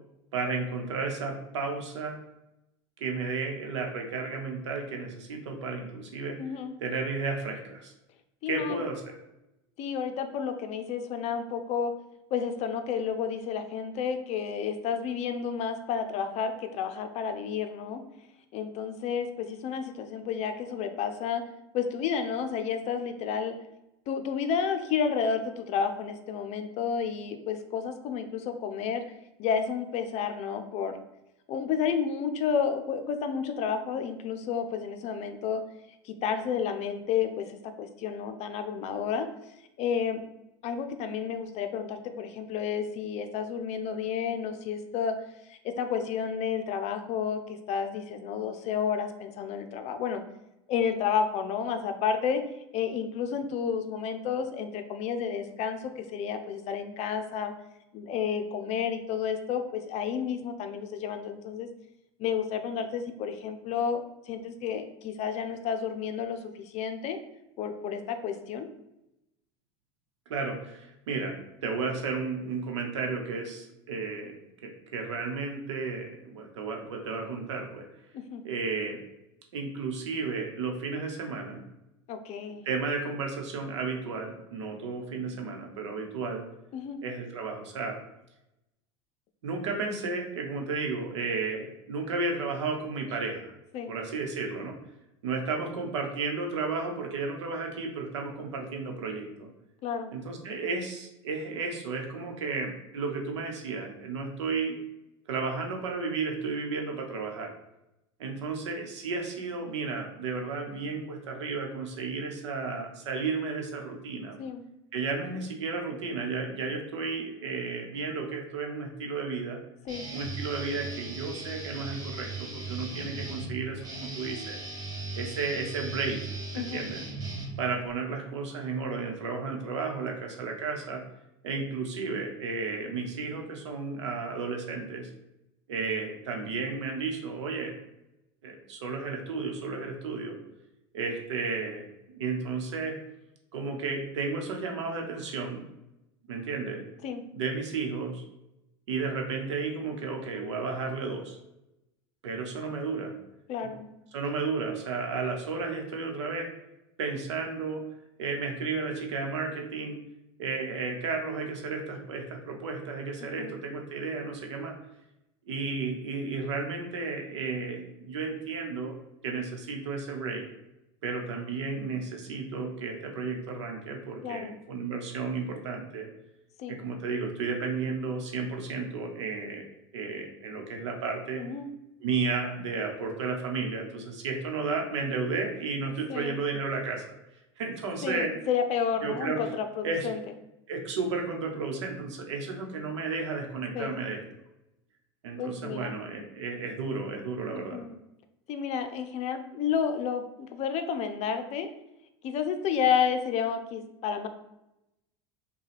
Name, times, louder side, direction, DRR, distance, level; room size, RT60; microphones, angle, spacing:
voice 1, 0.3-2.2 3.0-6.4 6.8-7.9 8.5-9.1 70.3-71.4 71.6-77.9 78.4-79.0 79.5-81.6 82.6-86.4 87.0-88.0 89.4-93.5 93.9-94.8 95.2-99.5 100.1-104.8 105.3-107.5 108.2-114.4 114.9-119.6 120.1-124.6 125.1-126.2 126.5-127.0 127.6-131.0 131.4-135.1 135.7-137.7 138.4-140.4 140.9-141.9 142.1-143.0 143.5-145.6 146.3-146.8 147.3-148.2 148.9-151.4 152.2-153.2 154.1-156.5 157.0-157.9 158.2-160.0 160.4-164.8 165.5-169.0 169.2-170.4 171.0-176.1 176.7-179.7 179.9-181.4 182.0-187.0 187.6-188.3 189.0-189.4 189.8-190.1 190.7-194.2 195.2-197.8, right 4 dB, 80° right, 2 dB, 0.9 m, -33 dB
voice 2, 6.4-6.7 8.4-8.8 9.8-11.9 12.3-18.0 18.5-21.4 21.7-23.5 24.1-29.0 29.4-30.9 31.5-35.6 36.0-39.3 39.8-40.2 40.6-45.1 45.5-50.2 50.7-52.4 52.7-57.5 57.9-61.7 62.2-67.2 67.6-68.7 78.1-78.4 82.1-82.7 86.7-87.0 93.7-93.9 99.8-100.1 114.4-114.6 119.9-120.1 126.6-126.9 147.0-147.2 153.5-153.9 163.4-163.5 174.2-174.6 176.6-176.8 181.4-181.7 185.9-186.4 188.0-190.2 193.7-194.0 195.4-196.0 197.5-198.0 198.5-201.7 202.2-204.3, left 7 dB, 50° left, 7 dB, 0.6 m, -31 dB
Guitar, 119.9-127.9, right 3 dB, 25° right, 1.3 m, -38 dB
5.5 x 2.3 x 3.3 m, 0.89 s
hypercardioid pair, 85°, 15 cm